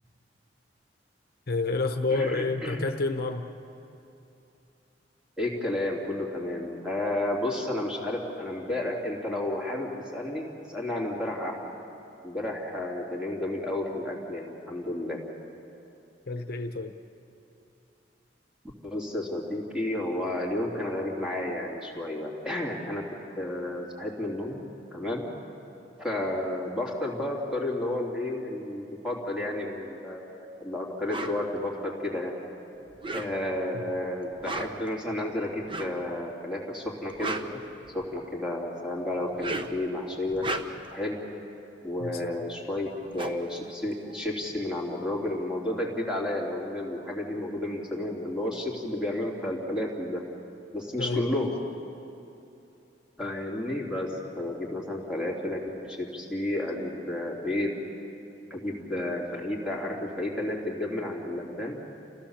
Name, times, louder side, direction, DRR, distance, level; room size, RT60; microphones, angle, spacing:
voice 1, 1.5-3.5 16.3-17.0 33.7-33.8 42.0-42.5 51.0-51.5, left 3 dB, 55° left, 6 dB, 0.9 m, -29 dB
voice 2, 2.1-2.8 5.4-11.6 12.2-15.2 18.8-23.1 23.4-24.6 24.9-25.2 26.0-32.3 33.1-37.6 37.9-40.4 40.9-41.2 41.8-50.2 50.7-51.5 53.2-55.6 55.9-57.8 58.5-61.8, left 1 dB, 5° right, -2 dB, 3.1 m, -31 dB
sound 1, 31.1-31.4 32.9-33.6 34.3-34.9 35.7-36.0 36.9-38.2 39.2-39.9 40.3-41.0 42.5-42.6 42.8-44.5, right 2 dB, 30° right, 1.0 m, -36 dB
28.5 x 16.0 x 7.3 m, 2.8 s
head